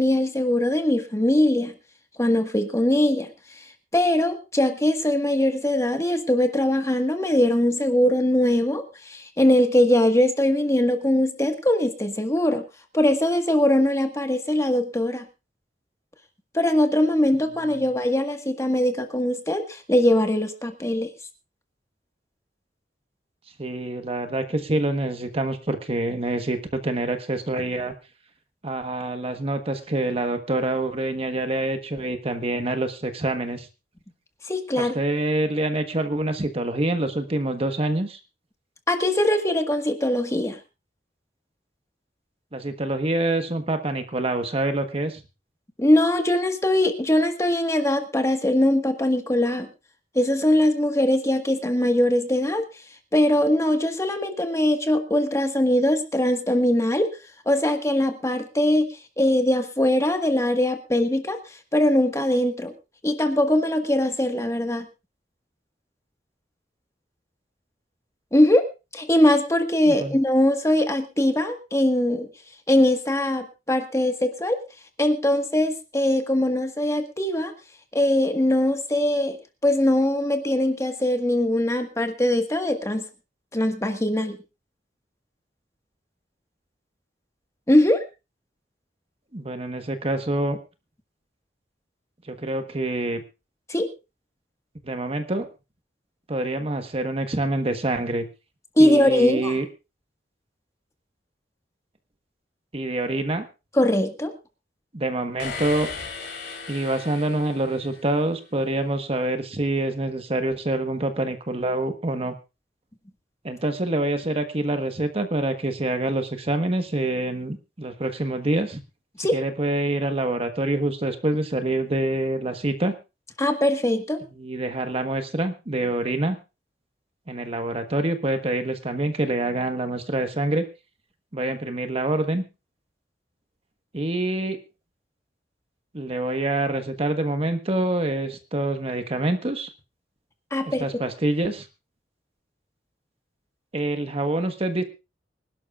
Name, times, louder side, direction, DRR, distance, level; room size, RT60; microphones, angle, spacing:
voice 1, 0.0-1.7 2.2-3.3 3.9-12.6 12.9-15.3 16.5-21.1 34.4-34.9 38.9-40.6 45.8-49.7 50.1-52.7 53.1-57.2 57.4-58.9 59.2-61.4 61.7-62.7 63.0-64.9 68.3-68.7 68.9-72.3 72.7-74.6 75.0-77.5 77.9-79.4 79.6-83.0 83.5-84.4 87.7-88.0 93.7-93.9 98.8-99.5 103.7-104.3 119.2-119.4 123.4-124.2 140.5-140.8, left 1 dB, 15° left, 6 dB, 1.6 m, -21 dB
voice 2, 23.6-27.9 28.6-33.7 34.7-38.2 42.5-45.2 69.8-70.2 89.3-90.6 92.3-93.2 94.8-95.5 96.3-98.3 98.8-99.7 102.7-103.5 104.9-105.9 106.7-112.3 113.4-118.8 119.3-122.9 124.3-126.4 127.3-130.6 131.3-132.4 133.9-134.6 135.9-139.7 140.7-141.7 143.7-144.8, right 2 dB, 35° right, 7 dB, 1.3 m, -26 dB
sound 1, 105.4-108.2, left 4 dB, 65° left, 3.2 m, -36 dB
25.0 x 12.0 x 2.4 m, 0.28 s
head